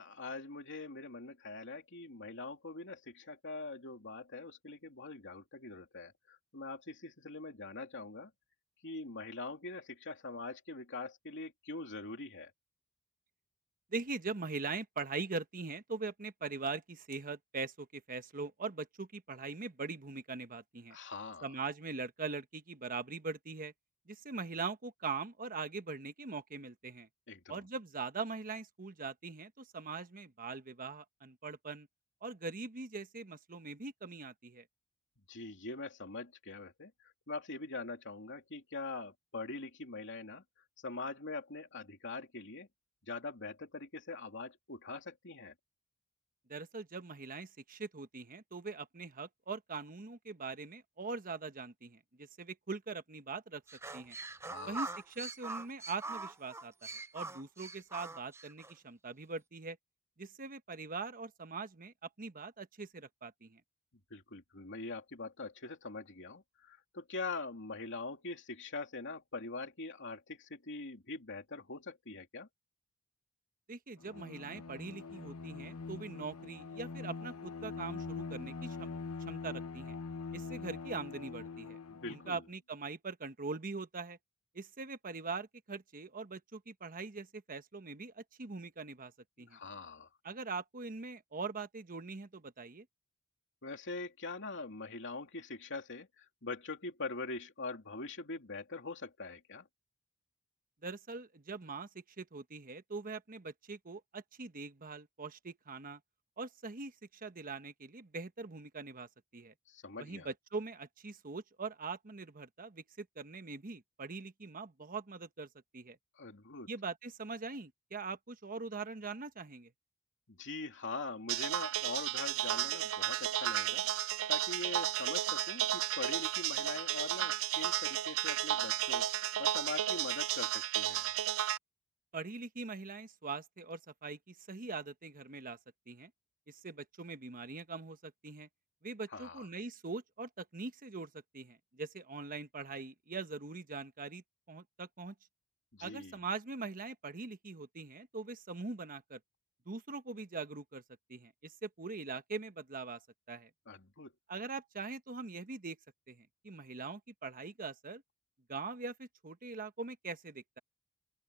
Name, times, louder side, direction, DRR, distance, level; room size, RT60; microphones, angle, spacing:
voice 1, 0.0-8.3 8.8-12.5 20.9-21.5 27.3-27.6 35.3-40.4 40.8-42.7 43.1-45.5 54.4-54.9 64.1-72.5 81.9-82.4 89.4-90.1 93.6-99.7 109.7-110.3 116.2-116.7 120.3-131.1 139.1-139.5 145.7-146.1 153.7-154.1, left 3 dB, 55° left, 2.9 m, -43 dB
voice 2, 13.9-21.0 21.4-23.7 24.1-27.1 27.5-31.9 32.2-34.7 46.5-53.6 53.9-54.2 54.6-59.8 60.2-63.6 73.7-78.9 79.3-79.9 80.3-81.8 82.1-84.2 84.5-89.1 89.4-89.6 90.2-92.9 100.8-106.0 106.4-109.5 110.0-115.5 115.7-116.0 116.7-119.7 132.1-135.6 135.9-136.1 136.5-138.5 138.8-144.2 144.5-145.1 145.8-149.2 149.7-150.8 151.1-153.0 153.3-153.5 154.3-155.8 156.1-158.0 158.5-160.6, right 4 dB, 40° right, 1.1 m, -42 dB
sound 1, 53.7-58.7, right 3 dB, 10° right, 0.6 m, -43 dB
Bowed string instrument, 74.0-82.5, left 4 dB, 75° left, 0.9 m, -43 dB
sound 2, 121.3-131.6, right 12 dB, 65° right, 0.4 m, -33 dB
open air
head